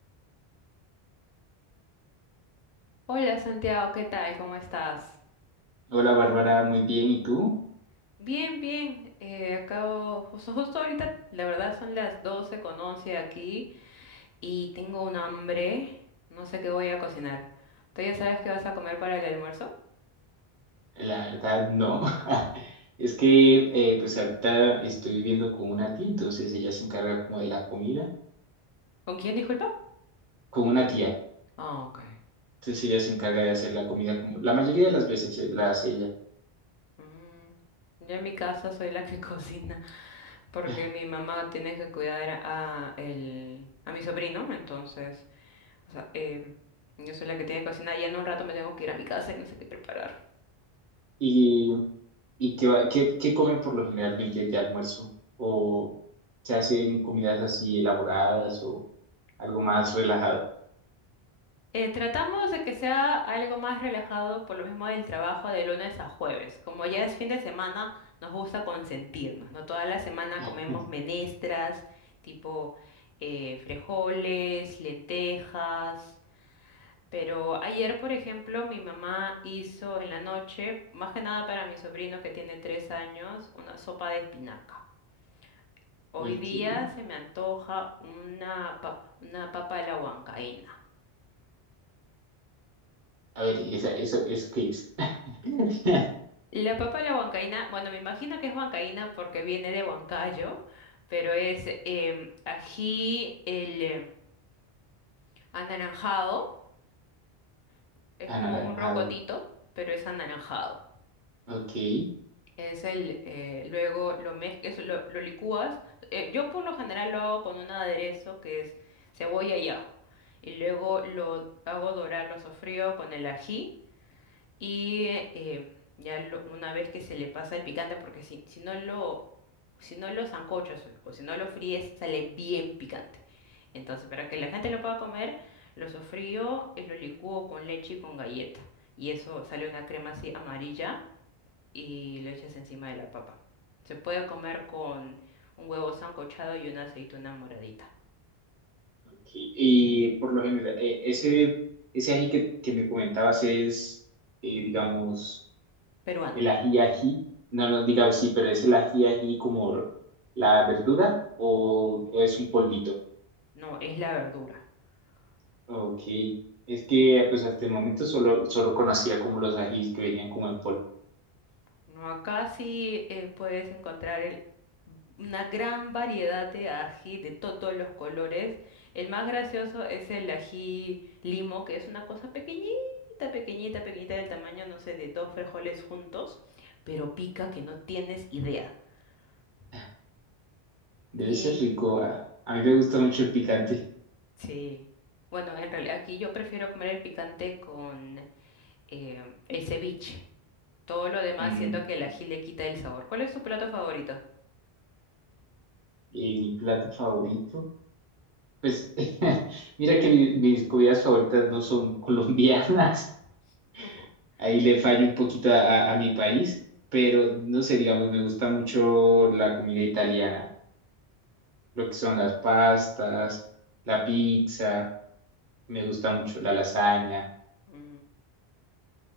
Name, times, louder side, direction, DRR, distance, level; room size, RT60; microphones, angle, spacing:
voice 1, 3.1-5.1 8.2-16.0 16.3-17.5 18.0-19.7 29.1-29.7 31.6-32.2 37.0-37.6 38.0-46.5 47.0-49.6 49.9-50.2 61.7-71.8 72.2-76.1 76.6-84.8 86.1-88.9 89.2-90.8 96.5-104.1 105.5-106.5 108.2-109.4 109.8-110.8 112.6-115.8 116.1-118.7 119.1-119.9 120.2-123.7 124.6-125.7 126.0-129.2 129.8-133.0 133.3-138.6 139.0-141.0 141.7-143.2 143.9-145.1 145.6-147.9 156.1-156.4 163.5-164.6 171.9-174.4 174.9-181.0 181.2-188.7 191.2-191.6 194.4-194.8 195.3-198.2 198.6-200.2 200.9-204.2 213.8-214.0 227.7-228.0, left 4 dB, 75° left, 4 dB, 0.8 m, -33 dB
voice 2, 5.9-7.5 21.0-22.7 23.0-28.1 30.5-31.1 32.6-36.1 40.7-40.8 51.2-51.8 52.4-55.1 55.4-55.9 56.4-58.8 59.4-60.4 70.4-70.8 86.2-86.8 93.4-95.2 95.4-96.0 108.3-109.0 111.5-112.1 149.3-151.5 151.9-153.9 154.4-155.4 156.4-157.1 157.5-159.8 160.4-162.9 165.7-166.3 166.7-170.8 189.7-189.8 191.1-192.2 192.5-193.8 201.4-201.8 206.1-207.6 208.6-213.1 213.7-214.0 214.4-216.5 216.9-220.4 221.8-223.4 223.9-224.9 225.7-227.2, right 1 dB, 55° right, 0 dB, 0.8 m, -25 dB
2.8 x 2.1 x 3.4 m, 0.67 s
omnidirectional pair, 1.1 m